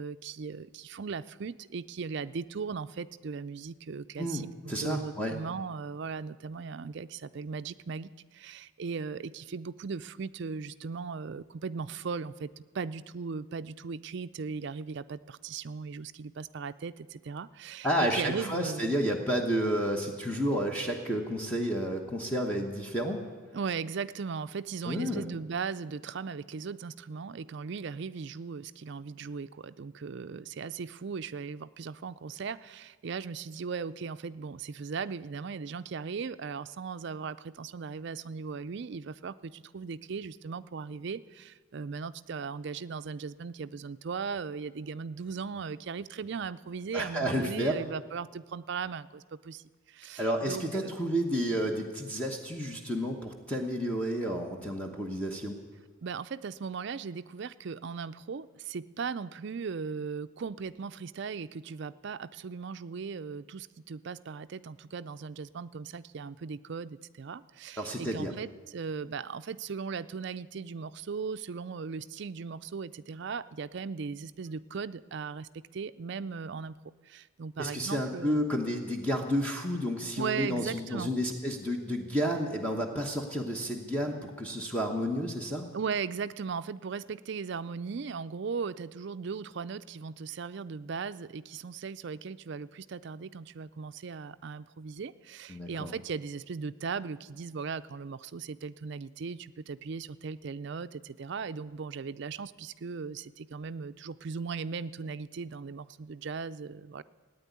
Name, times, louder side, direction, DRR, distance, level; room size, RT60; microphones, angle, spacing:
voice 1, 0.0-4.5 4.8-18.9 23.5-49.6 49.9-51.0 56.0-76.8 77.0-78.5 80.2-81.1 85.7-107.0, right 5 dB, 55° right, 14 dB, 0.4 m, -38 dB
voice 2, 4.7-5.4 17.8-23.2 24.8-25.2 46.9-47.8 50.2-55.6 67.8-68.3 77.6-85.7 95.5-95.9, equal, 5° left, 1 dB, 1.1 m, -31 dB
15.5 x 9.2 x 9.5 m, 1.4 s
head